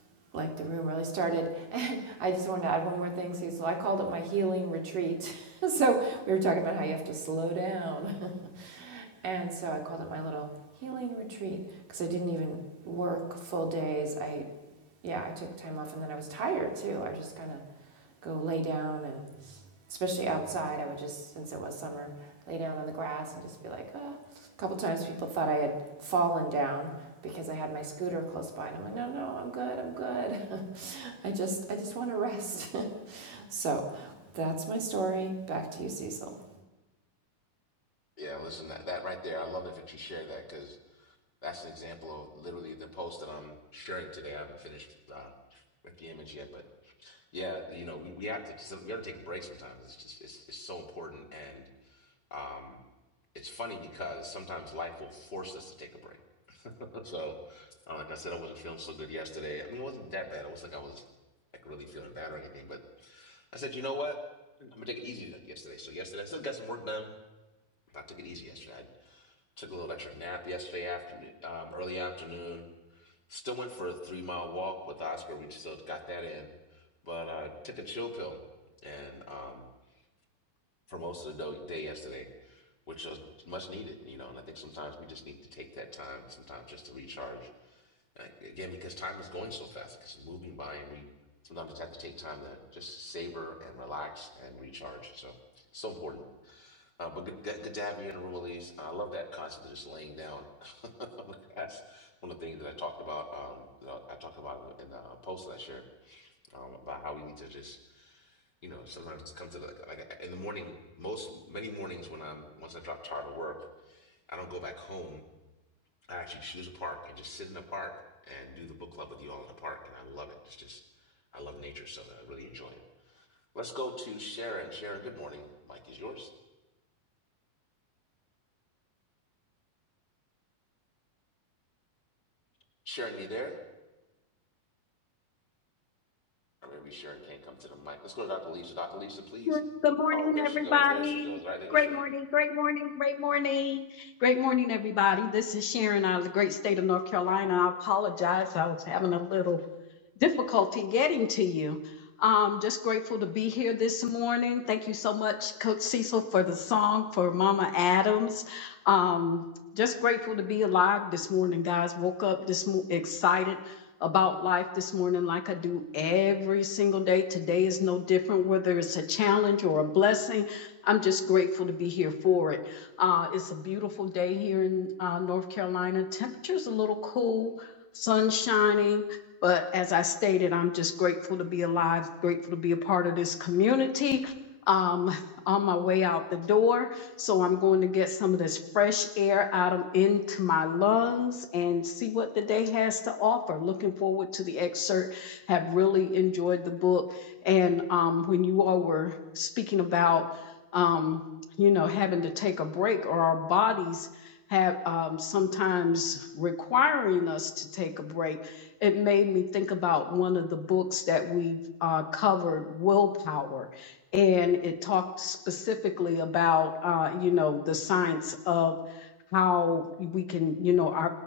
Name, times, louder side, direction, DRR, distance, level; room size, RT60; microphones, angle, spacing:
voice 1, 0.3-10.5 10.8-12.6 12.8-14.5 15.0-17.6 18.2-19.6 19.9-36.4, right 3 dB, 65° right, 5 dB, 5.0 m, -33 dB
voice 2, 38.2-41.2 41.4-52.8 53.3-56.2 56.5-61.0 61.6-64.2 64.6-67.1 67.9-72.7 72.9-78.4 78.8-79.7 80.9-91.1 91.4-108.4 108.6-113.5 113.9-115.2 116.1-117.9 118.2-122.8 123.1-123.3 123.5-126.3 132.8-133.6 136.6-139.6 140.1-142.0, left 1 dB, 30° left, 5 dB, 3.2 m, -41 dB
voice 3, 139.4-141.3 141.7-149.6 150.2-151.9 152.2-159.4 159.7-184.3 184.7-200.4 200.7-201.2 201.6-221.1, left 8 dB, 70° left, 10 dB, 3.4 m, -27 dB
28.5 x 27.5 x 6.9 m, 1.1 s
omnidirectional pair, 4.2 m